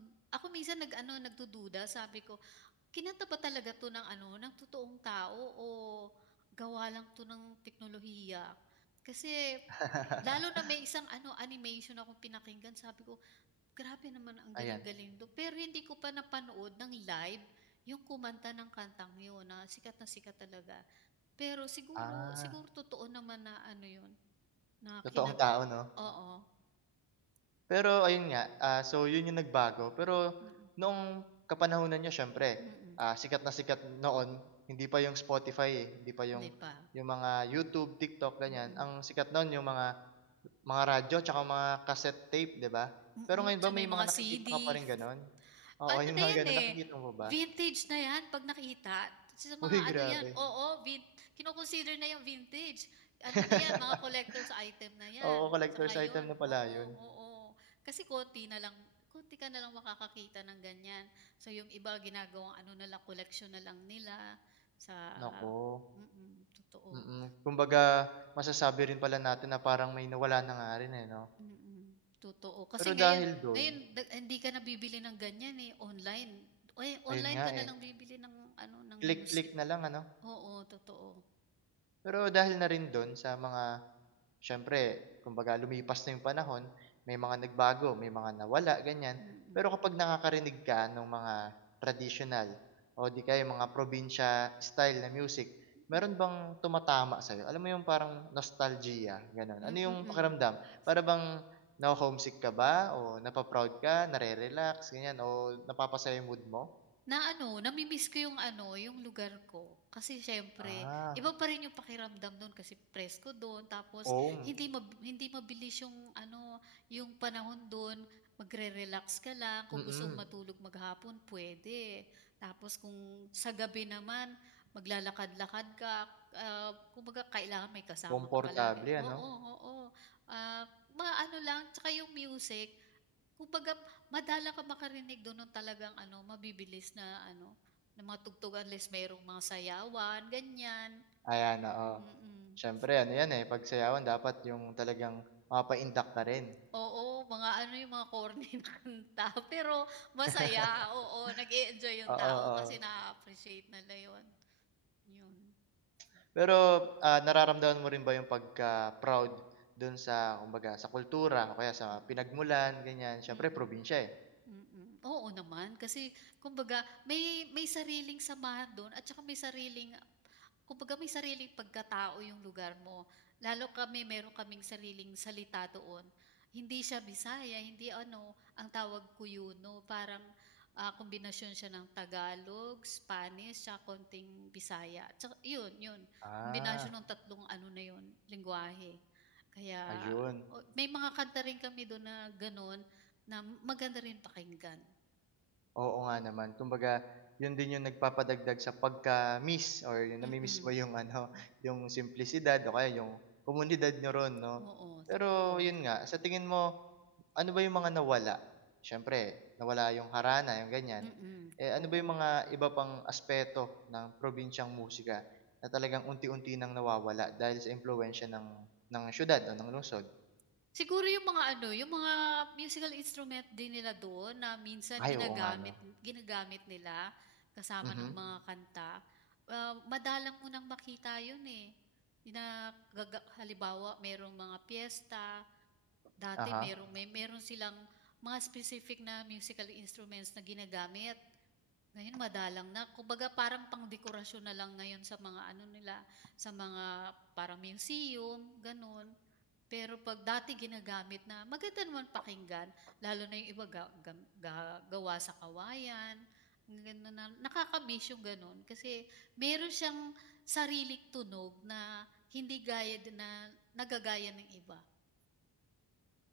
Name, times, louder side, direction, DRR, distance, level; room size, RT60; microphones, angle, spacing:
voice 1, 0.0-6.1 6.6-8.6 9.0-9.6 10.2-13.4 13.8-17.5 17.9-21.1 21.4-24.2 24.8-25.4 26.0-26.4 30.4-30.5 32.6-33.0 36.3-36.9 38.5-38.9 43.2-44.9 45.4-46.7 47.2-49.1 49.4-55.5 55.8-58.9 59.1-64.4 64.9-65.5 65.9-67.1 71.4-71.9 72.2-73.2 73.5-76.5 76.8-79.4 80.2-81.2 89.2-89.6 95.8-96.0 99.6-100.3 107.1-126.1 126.3-132.9 133.4-137.6 138.0-141.0 141.9-142.6 146.7-154.3 155.1-155.5 161.9-162.2 163.3-163.8 164.5-170.0 170.3-190.2 190.5-194.8 200.2-200.7 204.6-205.0 205.3-205.7 211.0-212.2 220.7-229.0 229.5-231.7 232.3-235.4 236.2-241.1 241.9-249.1 249.7-264.8, right 9 dB, 30° right, 14 dB, 0.4 m, -43 dB
voice 2, 9.7-10.3 14.5-14.8 22.0-22.5 25.2-25.9 27.7-30.3 30.8-31.2 31.5-32.6 33.0-34.4 34.7-36.5 36.9-39.9 40.7-42.9 43.3-44.1 44.7-45.3 45.8-46.6 46.9-47.3 49.6-50.3 53.3-53.8 54.3-54.5 55.2-56.9 65.2-65.8 66.9-68.1 68.4-71.3 72.8-73.6 77.1-77.7 79.0-80.0 82.0-83.8 84.4-85.0 85.3-86.7 87.1-89.2 89.6-91.5 91.8-92.6 93.0-95.5 95.9-101.4 101.8-106.7 110.6-111.2 114.0-114.5 119.7-120.2 128.1-129.2 141.2-142.0 142.6-145.2 145.5-146.5 150.4-150.7 151.3-151.4 152.1-152.7 156.4-159.4 159.8-164.1 186.2-186.9 189.9-190.4 195.8-197.0 197.4-203.2 203.5-204.6 205.1-206.7 207.4-208.4 208.8-209.3 209.6-211.1 211.6-215.2 215.6-218.7 218.9-220.1 225.0-225.7 227.8-228.1 236.4-236.7, right 12 dB, 90° right, 15 dB, 0.7 m, -34 dB
24.0 x 10.5 x 5.4 m, 1.2 s
wide cardioid pair, 160°, 42 cm